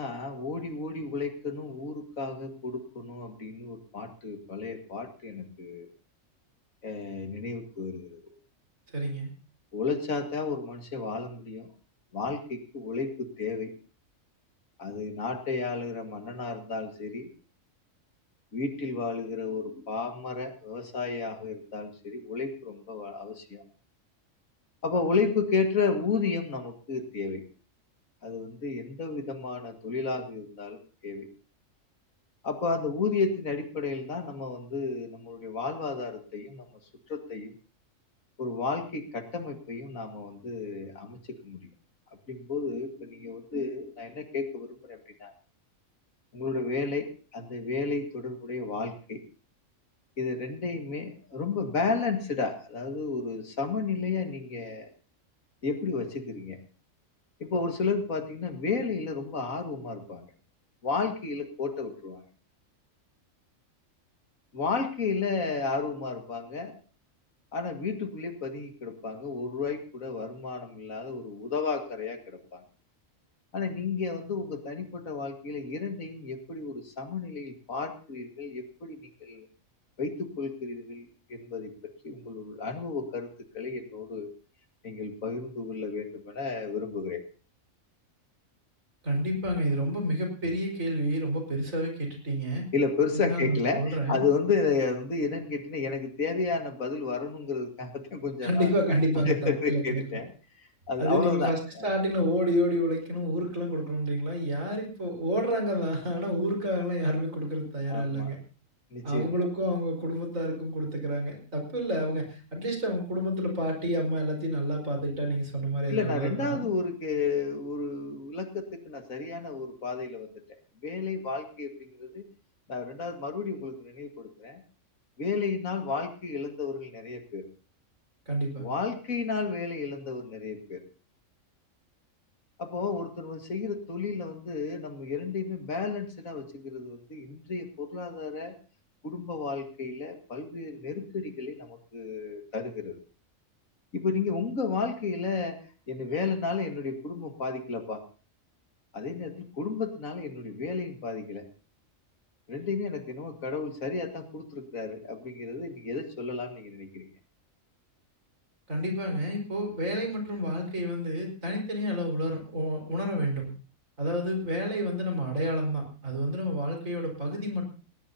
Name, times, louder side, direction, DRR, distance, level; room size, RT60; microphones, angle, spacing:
voice 1, 0.0-5.9 6.8-8.2 9.7-11.7 12.1-13.7 14.8-17.3 18.5-23.6 24.8-27.4 28.2-31.3 32.4-36.7 37.1-37.5 38.4-41.6 42.3-45.3 46.3-49.2 50.2-54.9 55.6-56.6 57.4-60.2 60.8-62.2 64.5-66.7 67.5-72.6 73.5-79.5 80.0-81.7 82.0-83.3 83.5-84.3 84.8-87.2 92.7-98.7 99.2-100.3 100.9-101.9 107.9-108.3 108.9-109.3 115.9-120.3 120.8-122.2 122.7-124.6 125.2-127.4 128.6-130.8 132.6-138.5 139.0-143.0 143.9-145.6 145.9-148.0 148.9-151.5 152.5-157.1, left 4 dB, 85° left, 5 dB, 2.3 m, -32 dB
voice 2, 8.9-9.3 89.0-92.7 93.1-94.2 98.4-100.0 101.0-108.4 109.0-116.6 128.3-128.7 158.7-163.5 164.0-167.6, equal, 75° right, 2 dB, 5.3 m, -29 dB
19.0 x 18.0 x 2.8 m, 0.38 s
omnidirectional pair, 1.4 m